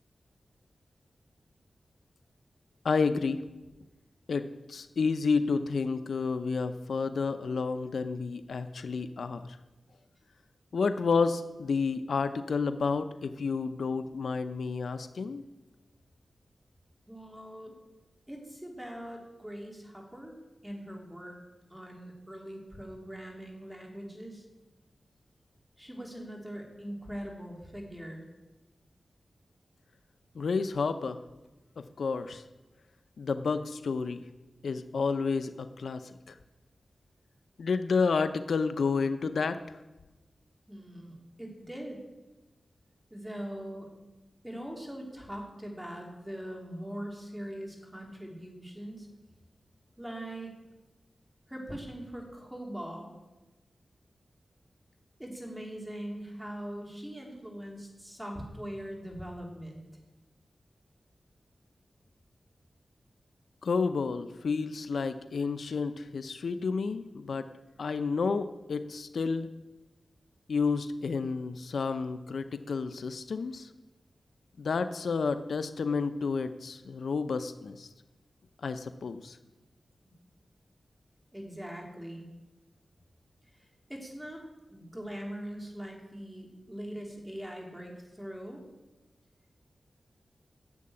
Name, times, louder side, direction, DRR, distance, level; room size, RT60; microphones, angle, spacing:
voice 1, 2.8-3.5 4.3-9.5 10.7-15.4 30.3-31.2 31.8-32.4 33.2-34.2 34.6-36.3 37.6-39.6 63.6-67.5 67.8-69.5 70.5-73.7 74.6-77.9 78.6-79.4, left 4 dB, 80° left, 10 dB, 0.6 m, -30 dB
voice 2, 17.1-17.7 18.3-20.4 20.6-21.4 21.7-24.4 25.8-28.2 40.7-42.0 43.1-43.9 44.4-49.1 50.0-50.5 51.5-53.2 55.2-59.8 81.3-82.3 83.5-83.6 83.9-84.4 84.7-88.6, equal, 5° right, 0 dB, 3.3 m, -41 dB
11.0 x 7.5 x 8.8 m, 1.1 s
wide cardioid pair, 85°, 0 cm